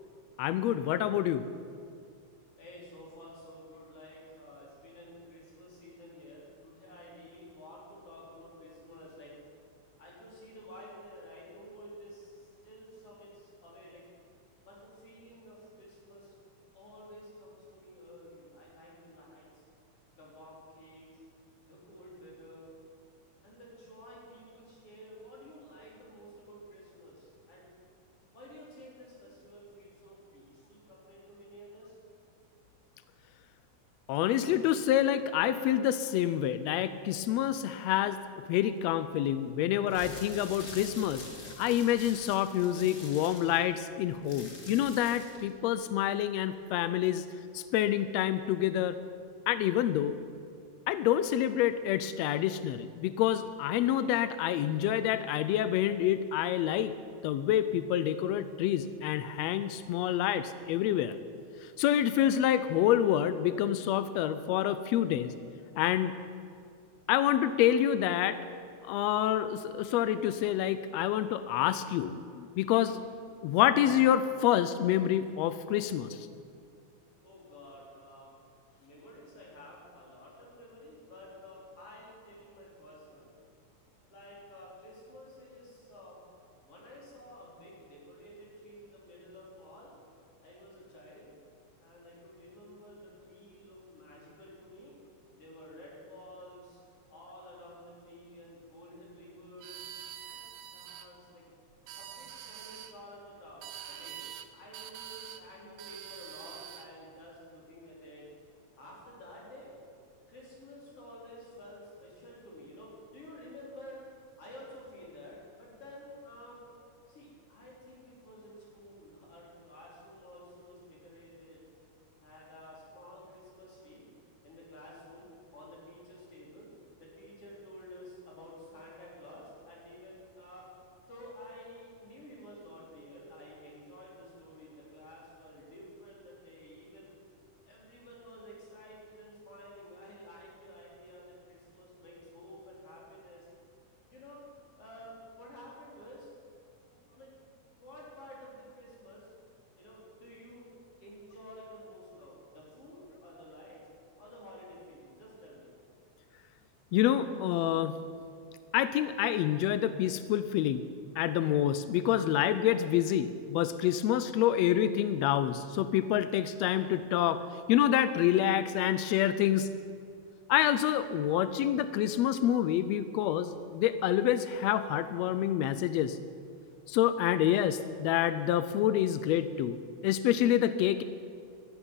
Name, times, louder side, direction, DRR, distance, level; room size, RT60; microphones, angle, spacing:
voice 1, 0.4-1.5 34.1-38.2 38.5-41.2 41.6-47.3 47.5-49.0 49.5-50.2 50.9-56.9 57.2-61.1 61.6-65.3 65.8-66.1 67.1-68.4 68.8-73.0 73.4-76.3 156.9-157.9 158.7-160.8 161.2-167.4 167.7-169.7 170.5-176.2 176.9-179.8 180.0-181.0, left 11 dB, 80° left, 13 dB, 1.5 m, -27 dB
voice 2, 2.6-9.3 10.0-14.0 14.6-16.3 16.7-19.5 20.1-21.2 21.7-22.7 23.4-27.7 28.3-32.0 77.2-78.3 78.8-83.3 84.1-86.2 86.6-89.9 90.4-91.4 91.8-95.0 95.3-96.8 97.1-99.9 100.2-100.4 100.7-101.5 102.0-103.6 103.9-104.3 104.5-108.3 108.8-109.8 110.3-114.0 114.4-116.6 117.1-121.6 122.2-124.1 124.4-125.2 125.5-126.7 127.0-130.7 131.1-137.1 137.7-143.5 144.1-144.4 144.8-146.3 146.8-147.3 147.7-149.3 149.7-150.6 151.0-153.8 154.2-155.7, left 1 dB, 45° left, -4 dB, 5.0 m, -51 dB
sound 1, 39.9-45.5, left 2 dB, 30° left, 2.1 m, -46 dB
sound 2, 99.6-101.1 101.7-102.9 103.6-104.5 104.7-105.4 105.8-106.9, right 10 dB, 85° right, 2.4 m, -45 dB
14.0 x 10.5 x 9.7 m, 2.3 s
omnidirectional pair, 3.5 m